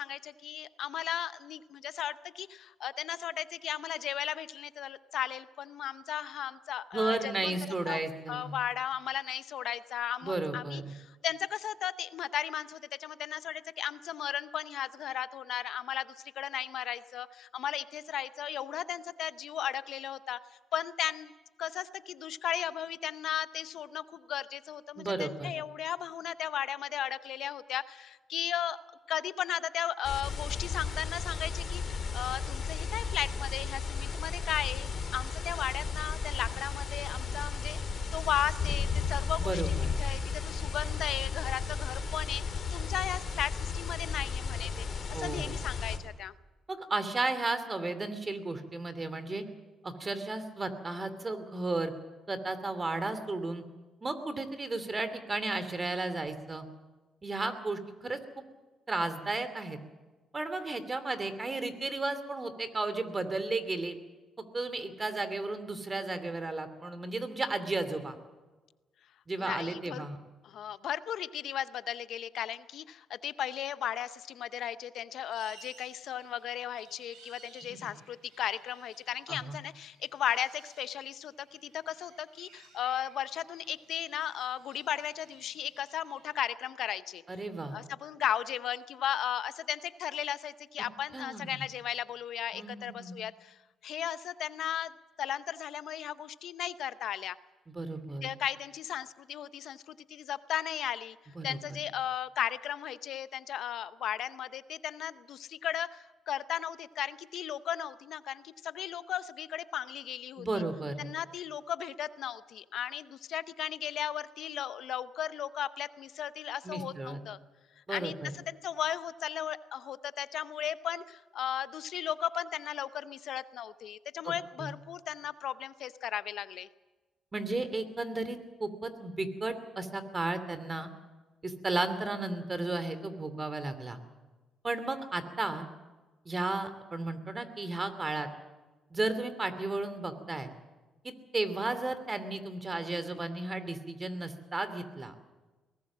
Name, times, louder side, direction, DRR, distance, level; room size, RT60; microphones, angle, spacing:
voice 1, 0.0-7.5 7.9-8.0 8.3-20.4 20.7-21.3 21.6-28.8 29.1-37.8 38.1-44.9 45.2-46.3 69.4-70.0 70.4-87.2 87.7-94.9 95.2-97.4 98.2-101.2 101.4-110.5 111.0-117.4 117.9-118.1 118.5-126.7, left 10 dB, 70° left, 14 dB, 0.7 m, -36 dB
voice 2, 6.9-8.6 10.2-10.9 25.0-25.5 39.4-40.0 45.1-45.6 46.7-49.4 49.8-51.9 52.3-53.6 54.0-56.6 57.2-58.2 58.9-59.8 60.3-64.0 64.5-68.2 69.3-70.2 77.7-77.9 79.3-79.6 87.3-87.8 91.1-91.7 92.5-93.2 97.7-98.3 101.4-101.8 110.4-111.1 116.6-117.2 117.9-118.3 124.2-124.3 124.6-124.7 127.3-130.9 131.4-134.0 134.6-135.7 136.2-138.3 138.9-140.5 141.0-145.1, right 2 dB, 25° right, 11 dB, 2.7 m, -34 dB
sound 1, 30.0-46.0, left 5 dB, 50° left, 3.0 m, -34 dB
sound 2, 75.3-86.5, right 4 dB, 85° right, 7.6 m, -59 dB
22.0 x 19.0 x 7.4 m, 1.2 s
cardioid pair, 90°, 0 cm